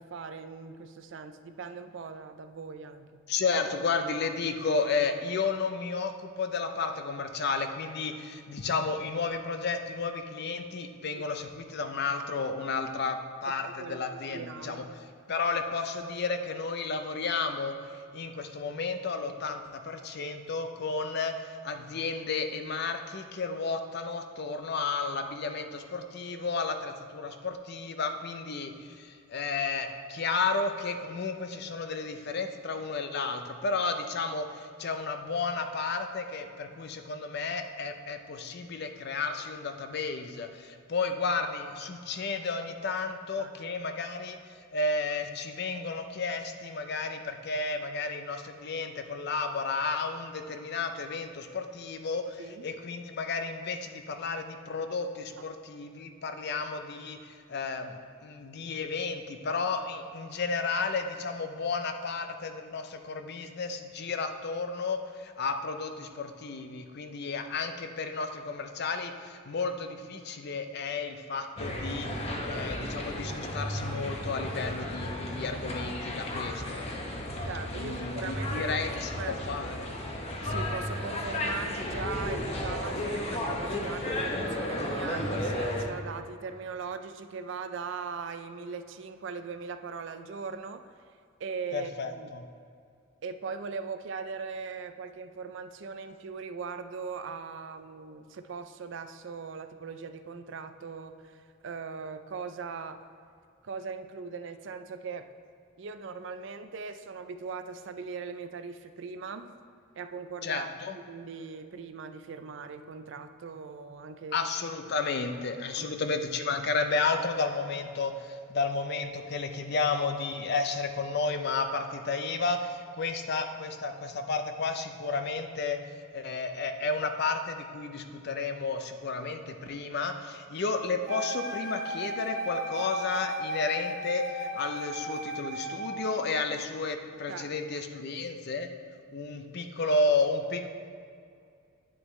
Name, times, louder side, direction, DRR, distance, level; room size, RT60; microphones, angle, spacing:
voice 1, 0.0-3.2 13.6-14.9 43.4-43.5 52.4-52.7 77.4-78.8 79.2-79.3 80.4-90.9 91.4-92.3 93.2-103.0 103.6-105.3 105.8-109.5 109.9-110.7 111.1-114.4 115.0-115.1 115.8-115.9 137.3-137.8, right 5 dB, 65° right, 9 dB, 0.4 m, -40 dB
voice 2, 3.3-14.9 15.3-17.8 18.1-44.4 44.7-76.9 77.8-79.9 91.7-92.5 110.4-111.0 114.3-125.8 126.1-138.7 139.1-140.7, left 4 dB, 55° left, 7 dB, 0.5 m, -32 dB
sound 1, 71.6-85.8, left 1 dB, 30° left, 0.8 m, -33 dB
Wind instrument woodwind instrument, 131.1-136.1, equal, 15° right, 0.9 m, -35 dB
9.4 x 6.0 x 3.1 m, 2.3 s
head